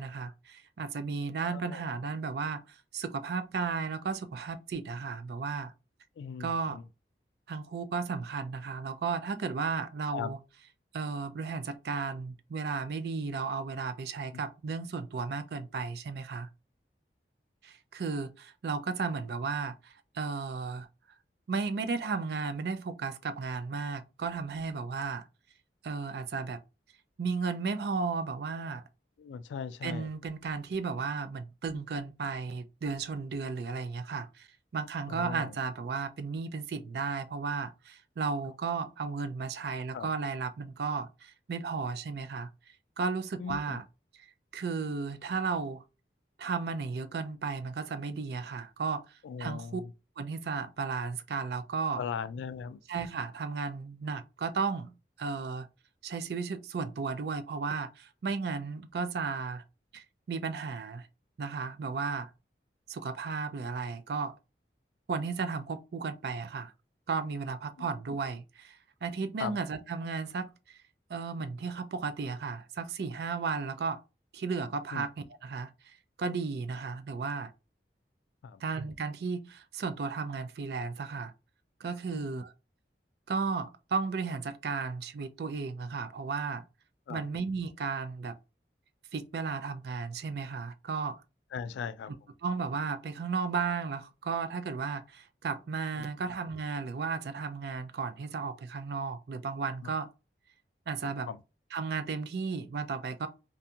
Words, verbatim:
นะคะ อาจจะมีด้านปัญหาด้านแบบว่าสุขภาพกาย แล้วก็สุขภาพจิตอะค่ะ แบบว่า อืก็ม ทั้งคู่ก็สำคัญนะคะ แล้วก็ถ้าเกิดว่าเรา ครับ เอ่อ บริหารจัดการเวลาไม่ดี เราเอาเวลาไปใช้กับเรื่องส่วนตัวมากเกินไป ใช่ไหมคะ คือเราก็จะเหมือนแบบว่า เอ่อ ไม่ ไม่ได้ทำงาน ไม่ได้โฟกัสกับงานมาก ก็ทำให้แบบว่า เอ่อ อาจจะแบบมีเงินไม่พอ แบบว่า เออ ใชเป่ ็น ๆ เป็นการที่แบบว่าเหมือนตึงเกินไป เดือนชนเดือน หรืออะไรอย่างเงี้ยค่ะ บางครั้งก็อาจจอ๋อ ะแบบว่าเป็นหนี้เป็นสินได้ เพราะว่าเราก็เอาเงินมาใช้ แล้วก็ครับ รายรับมันก็ไม่พอ ใช่ไหมคะ ก็รู้สึกว่า อืม คือถ้าเราทำอันไหนเยอะเกินไป มันก็จะไม่ดีอะค่ะ ก็อ๋ทั้งคู่อ ควรที่จะบาลันซ์กัน แล้วก็ บาลันซ์ใช่ไหมครับ? ใช่ค่ะ ทำงานหนักก็ต้อง เอ่อ ใช้ชีวิต ช ส่วนตัวด้วย เพราะว่าไม่งั้นก็จะมีปัญหานะคะ แบบว่าสุขภาพ หรืออะไร ก็ควรที่จะทำควบคู่กันไปอะค่ะ ก็มีเวลาพักผ่อนด้วย อาทิตย์หนคึ่งรับ อาจจะทำงานสัก เอ่อ เหมือนที่เขาปกติอะค่ะ สัก สี่ห้า วัน แล้วก็ที่เหลือก็พอืัก อย่างเงี้ยม นะคะ ก็ดีนะคะ หรือว่า ครับ การ การที่ส่วนตัวทำงาน Freelance อะค่ะ ก็คือ ก็ต้องบริหารจัดการชีวิตตัวเองอะค่ะ เพราะว่าครมัับ นไม่มีการแบบฟิกซ์เวลาทำงาน ใช่ไหมคะ ก็ อา ใช่ครับ อาจจะต้องแบบว่าไปข้างนอกบ้าง แล้วก็ถ้าเกิดว่ากลับมาอืก็ทม ำงาน หรือว่าอาจจะทำงานก่อนที่จะออกไปข้างนอก หรือบางวันก็อาจจะแบบครับ ทำงานเต็มที่ วันต่อไปก็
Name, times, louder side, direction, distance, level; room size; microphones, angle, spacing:
voice 1, 0.0-5.7 6.4-6.8 7.5-10.4 10.9-16.5 17.6-20.9 21.5-25.3 25.8-26.6 27.2-28.8 29.8-34.5 34.7-42.5 43.0-43.8 44.5-45.8 46.4-49.0 49.4-49.8 50.2-52.0 52.9-55.7 56.0-59.6 59.9-61.1 61.4-62.3 62.9-64.3 65.1-66.7 67.1-70.8 71.1-74.0 74.3-75.7 76.2-77.5 78.6-81.3 81.8-82.5 83.3-86.6 87.1-88.4 89.1-91.2 92.4-100.1 100.9-101.3 101.7-103.3, right 5 dB, 65° right, 0.4 m, -34 dB
voice 2, 6.2-6.9 10.1-10.3 14.3-14.4 29.2-30.1 33.7-33.9 35.1-35.6 39.9-40.1 43.4-43.8 49.2-49.9 52.0-52.8 67.8-67.9 69.4-69.6 74.9-75.1 78.4-78.6 82.1-82.4 87.1-87.3 91.5-92.2 95.9-96.1 99.8-99.9 101.2-101.4, left 6 dB, 90° left, 0.3 m, -39 dB
2.5 x 2.3 x 2.7 m
head